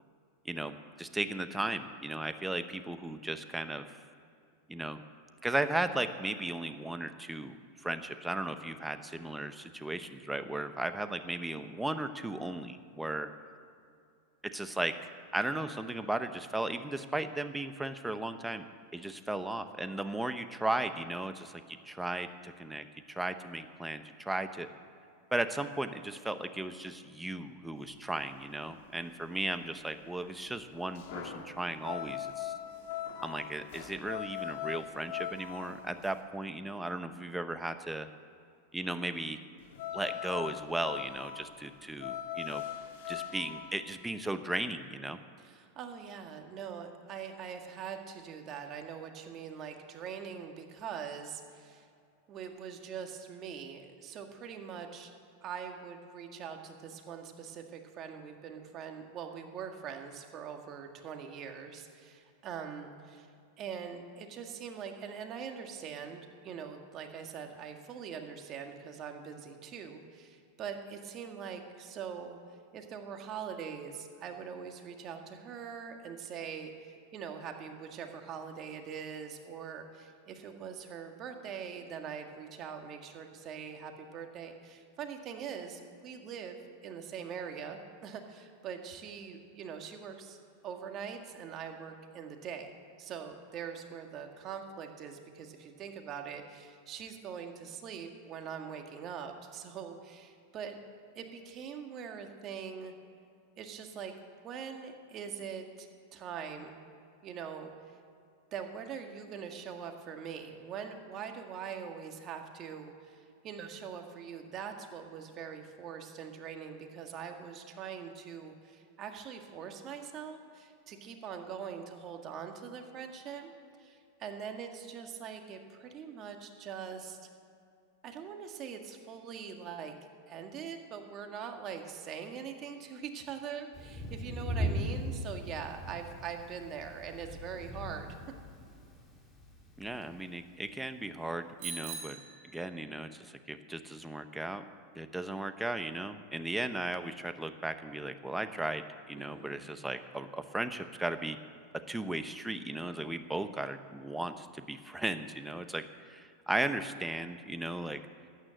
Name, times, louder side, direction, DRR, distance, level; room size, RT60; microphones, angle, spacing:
voice 1, 0.4-4.0 4.7-5.0 5.4-13.3 14.4-14.9 15.3-24.7 25.3-32.5 33.2-38.1 38.7-39.4 39.9-42.6 43.1-45.2 139.8-142.2 142.5-144.6 144.9-151.4 151.9-158.0, right 1 dB, 5° right, 9 dB, 0.8 m, -36 dB
sound 1, 27.8-36.2 39.6-43.8, left 10 dB, 70° left, 1.6 m, -41 dB
voice 2, 45.4-51.9 52.3-63.3 63.6-72.4 72.7-90.4 90.6-92.7 93.0-100.8 101.1-102.9 103.6-104.1 104.4-106.8 107.2-107.7 108.5-123.5 123.8-127.3 128.0-129.9 130.3-138.2 149.2-149.6, right 7 dB, 40° right, 4 dB, 1.8 m, -43 dB
Thunder, 133.7-140.5, equal, 20° left, 3.2 m, -39 dB
Bicycle bell, 141.6-143.2, right 6 dB, 60° right, 4.1 m, -42 dB
13.0 x 9.4 x 7.7 m, 2.4 s
hypercardioid pair, 115°, 0 cm